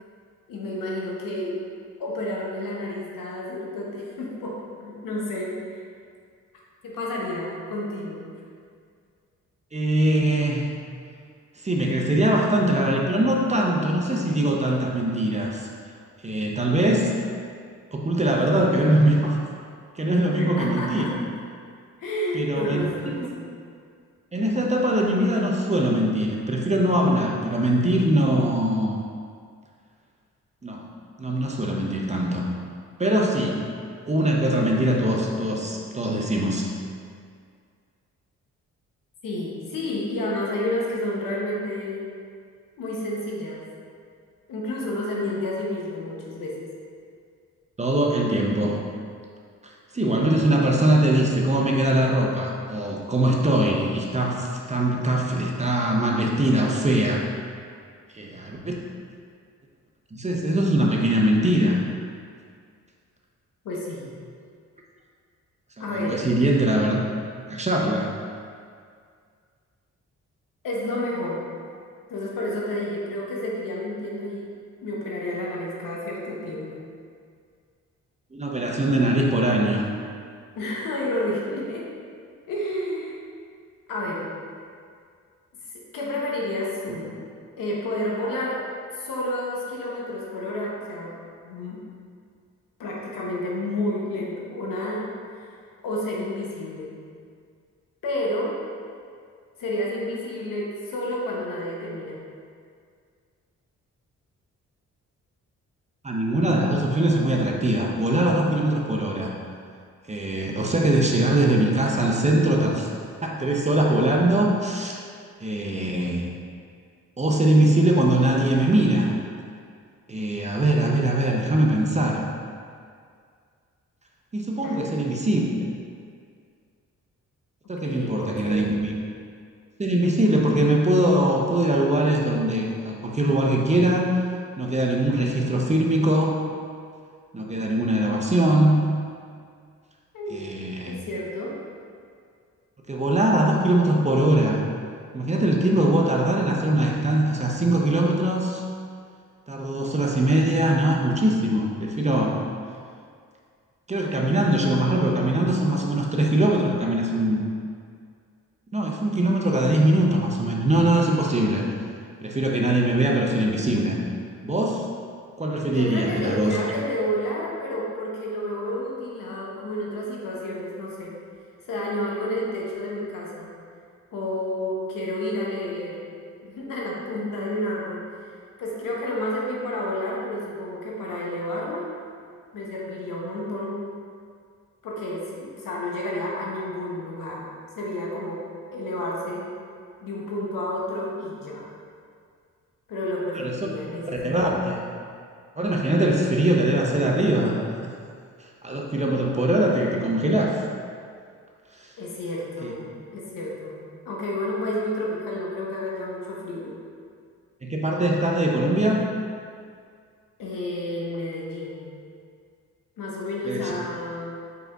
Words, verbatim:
Y me imagino que operarme la nariz cada cierto tiempo. No sé. ¿Qué pasaría contigo? Eh, sí, me crecería bastante la nariz, pero no tanto, no sé si digo tantas mentiras. Eh, tal vez oculte la verdad, que no es lo mismo, que no es lo mismo que mentir. Pero Bueno, sí. mentir, en esta etapa de mi vida no suelo mentir, prefiero no hablar, pero mentir no, no, no, no suelo mentir tanto. Pero sí, una que otra mentira todos, todos, todos decimos. Sí, sí, y además hay unas que son realmente muy sencillas. Incluso uno se miente a sí mismo muchas veces. Todo el tiempo. Sí, igualmente si una persona te dice cómo me queda la ropa o cómo estoy y está, está, está, está mal vestida o fea, eh, a ver, entonces eso es una pequeña mentira. Pues sí. O sea, A como ver, es hiriente la verdad, callarla. es lo mejor. Entonces por eso te dije, creo que seguiría mintiendo y me operaría la nariz cada cierto tiempo. Una operación de nariz por año. Ay, horrible. A ver, s- ¿qué preferirías tú? Eh, ¿poder volar solo a dos kilómetros por hora? O sea, mm, prácticamente muy lento o nada, o ser invisible. Pero serías invisible solo cuando nadie te mira. A ninguna de las dos opciones es muy atractiva. Volar a dos kilómetros por hora. Eh, o sea que de llegar desde mi casa al centro tardaría tres horas volando. eh, o ser invisible cuando nadie me mira. Eh, a ver, a ver, a ver, déjame pensar. Y supongo que ser Dale. invisible. ¿Esto qué Ok, me importa que nadie me ok. mire? Ser invisible porque me puedo, puedo ir a lugares donde, a cualquier lugar que quiera, no queda ningún registro fílmico, no queda ninguna grabación. ¿Es eh, cierto? Porque volar a dos kilómetros por hora, imagínate el tiempo que puedo tardar en hacer una distancia, o sea, cinco kilómetros, tardo dos horas y media, no, es muchísimo. Prefiero, creo que caminando llego más rápido, caminando son más o menos tres kilómetros que caminas un... No, es un kilómetro cada diez minutos más o menos. No, no, es imposible. Prefiero que nadie me vea, pero ser invisible. ¿Vos? ¿Cuál Yo preferirías de las dos? preferiría el de volar, pero porque lo veo útil a- como en otras situaciones, no sé. Se dañó algo en el techo de mi casa o quiero ir a leer a la punta de un árbol. Pues creo que no me va a servir para volar, pero supongo que para elevarme me serviría un montón porque sí, o sea, no llegaría a ningún lugar. Sería como elevarse de un punto a otro y ya. Pero lo Pero eso preferiría en para ese sentido. elevarte. Ahora imagínate el frío que debe hacer arriba. A dos kilómetros por hora te, te congelás. Es cierto, Eh, es cierto. Aunque vivo en un país muy tropical, no creo que haga ya mucho frío. ¿En qué parte estás de Colombia? En Medellín, más o menos Eh, a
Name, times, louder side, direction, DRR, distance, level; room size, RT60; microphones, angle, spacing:
voice 1, 0.5-1.6 2.0-4.5 4.8-5.8 6.8-8.3 20.4-21.1 22.0-23.4 39.2-42.0 42.8-43.7 44.5-46.7 63.6-64.1 65.8-66.3 70.6-71.4 72.1-74.5 74.8-76.7 80.5-81.9 82.5-83.1 83.9-84.3 85.9-87.2 87.6-88.6 88.9-91.2 91.4-91.8 92.8-95.1 95.4-97.0 98.0-98.6 99.6-102.2 124.6-124.9 127.8-128.7 140.1-140.4 140.9-141.6 165.7-171.1 171.6-173.5 174.1-176.0 176.4-178.3 178.6-181.9 182.5-183.8 184.8-187.4 187.7-188.4 188.7-189.5 190.0-191.7 192.9-194.6 202.0-206.7 210.4-211.9 213.0-214.3, left 1 dB, 75° left, -3 dB, 0.9 m, -30 dB
voice 2, 9.7-10.7 11.6-15.7 16.2-17.1 17.9-19.4 20.0-21.1 22.3-23.3 24.3-29.0 30.6-30.9 31.2-32.5 33.0-33.6 34.1-36.7 47.8-48.8 49.6-57.2 58.1-58.7 60.1-61.8 65.9-67.0 67.5-68.1 78.3-79.8 106.0-109.3 110.1-112.9 113.2-115.0 115.4-116.3 117.2-119.1 120.1-122.2 124.3-125.4 127.7-128.9 129.8-134.2 134.6-136.3 137.3-138.8 140.3-141.0 142.9-144.6 145.1-148.6 149.5-152.4 153.9-157.4 158.7-161.6 162.2-164.0 164.4-164.8 165.4-166.6 193.3-193.6 194.1-194.8 195.6-197.5 197.8-197.9 198.6-200.6 201.8-201.9 202.6-202.7 207.6-209.1 213.4-213.7, right 1 dB, 20° right, -1 dB, 0.6 m, -22 dB
4.7 x 3.9 x 2.4 m, 2.1 s
supercardioid pair, 50°, 34 cm